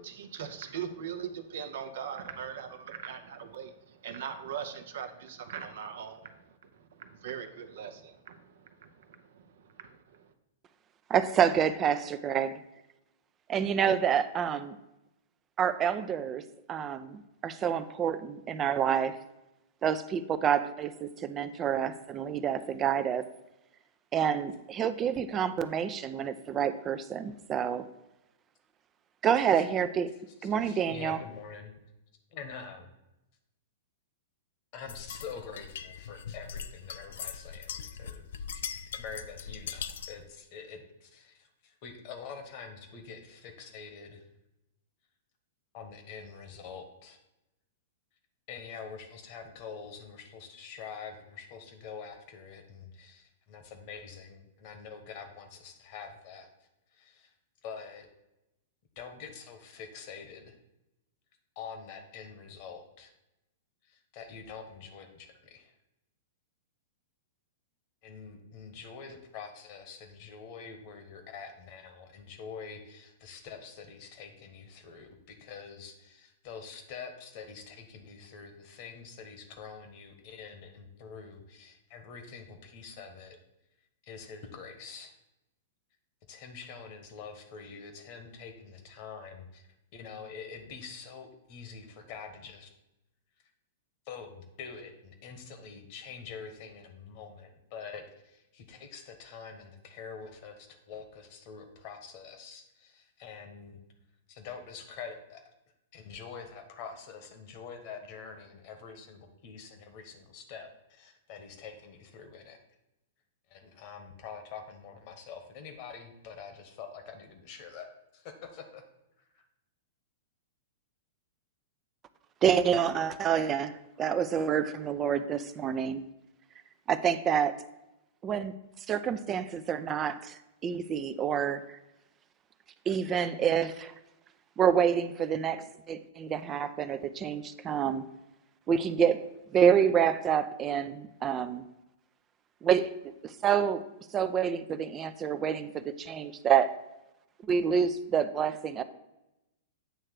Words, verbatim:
teach us to really depend on God and learn how to learn how to wait and not rush and try to do something on our own. Very good lesson. That's so good, Pastor Greg. And you know that um, our elders um, are so important in our life. Those people God places to mentor us and lead us and guide us. And he'll give you confirmation when it's the right person. So go ahead. I hear. D- good morning, Daniel. Yeah, good morning. And um, I'm so grateful for everything that everybody's saying, because Mary Beth, you know, it's it, it. We a lot of times we get fixated on the end result. And yeah, we're supposed to have goals, and we're supposed to strive, and we're supposed to go after it, and, and that's amazing. And I know God wants us to have that. But don't get so fixated on that end result that you don't enjoy the journey. And enjoy the process, enjoy where you're at now, enjoy the steps that He's taken you through, because those steps that He's taken you through, the things that He's growing you in and through, every single piece of it is His grace. It's Him showing His love for you. It's Him taking the time. You know, it, it'd be so easy for God to just, boom, do it and instantly change everything in a moment. But He takes the time and the care with us to walk us through a process. And so don't discredit that. Enjoy that process, enjoy that journey and every single piece and every single step that He's taking you through in it. And I'm probably talking more to myself than anybody, but I just felt like I needed to share that. Daniel, I'll tell you, that was a word from the Lord this morning. I think that when circumstances are not easy, or even if we're waiting for the next big thing to happen or the change to come, we can get very wrapped up in um, wait, so so waiting for the answer, waiting for the change, that we lose the blessing of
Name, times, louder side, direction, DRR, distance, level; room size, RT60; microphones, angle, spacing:
voice 1, 0.0-10.3, right 8 dB, 65° right, 8 dB, 0.8 m, -41 dB
voice 2, 11.1-12.6 13.5-14.8 15.6-16.4 16.7-19.1 19.8-23.2 24.1-27.8 29.2-30.1 30.4-31.2 122.4-126.0 126.9-127.5 128.2-128.5 128.9-131.8 132.9-133.9 134.6-138.0 138.7-141.7 142.6-142.9 143.2-143.8 144.1-146.7 147.5-148.8, right 8 dB, 25° right, 11 dB, 0.5 m, -28 dB
voice 3, 30.4-31.7 32.3-32.9 34.7-38.3 38.5-44.3 45.7-47.2 48.5-57.3 57.6-58.1 58.9-60.6 61.5-63.1 63.8-65.7 68.0-83.4 84.0-85.1 86.3-89.6 89.9-92.7 94.0-103.8 104.3-105.5 105.9-112.6 113.5-117.9 118.1-118.8 119.2-119.4, left 6 dB, 45° left, 6 dB, 1.4 m, -46 dB
sound 1, 34.9-40.2, left 7 dB, 70° left, 0.4 m, -41 dB
9.0 x 3.3 x 6.5 m, 0.92 s
hypercardioid pair, 110°, 0 cm